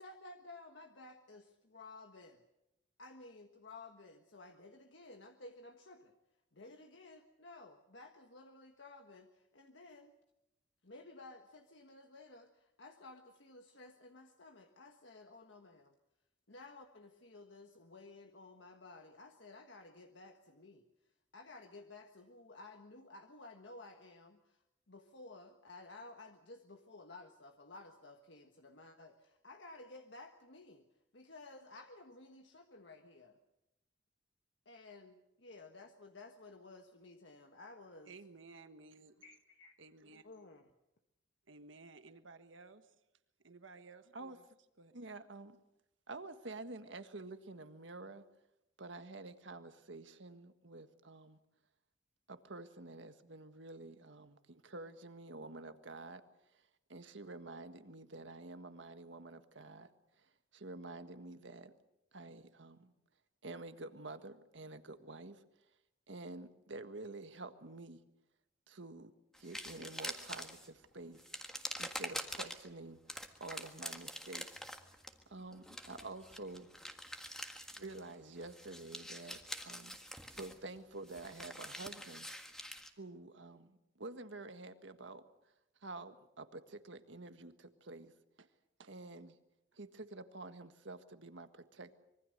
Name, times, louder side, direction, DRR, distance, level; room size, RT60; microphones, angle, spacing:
voice 1, 0.0-2.4 3.0-6.2 6.5-10.1 10.8-16.0 16.5-20.8 21.3-30.9 31.1-33.4 34.6-38.1 39.2-39.8 40.2-40.7, left 2 dB, 65° left, 4 dB, 1.5 m, -55 dB
voice 2, 38.1-39.2 39.8-40.2 41.5-42.9 43.4-44.4 44.8-45.0 88.4-88.5 88.8-88.9 89.7-89.8, right 3 dB, 90° right, 9 dB, 1.4 m, -56 dB
voice 3, 44.9-45.6 46.1-48.2 48.8-51.4 52.3-56.2 56.5-56.6 56.9-59.9 60.2-61.7 62.1-62.9 63.4-65.4 66.1-68.0 68.7-69.1 69.4-71.2 71.8-74.7 75.3-76.7 77.2-77.3 77.7-82.6 83.0-85.2 85.8-88.1 88.9-89.4 89.8-91.9, right 2 dB, 75° right, 9 dB, 1.6 m, -49 dB
sound 1, 69.3-70.7 71.1-72.7 73.1-78.1 78.4-82.9, equal, 5° left, 1.6 m, -46 dB
25.5 x 23.0 x 6.6 m, 0.87 s
head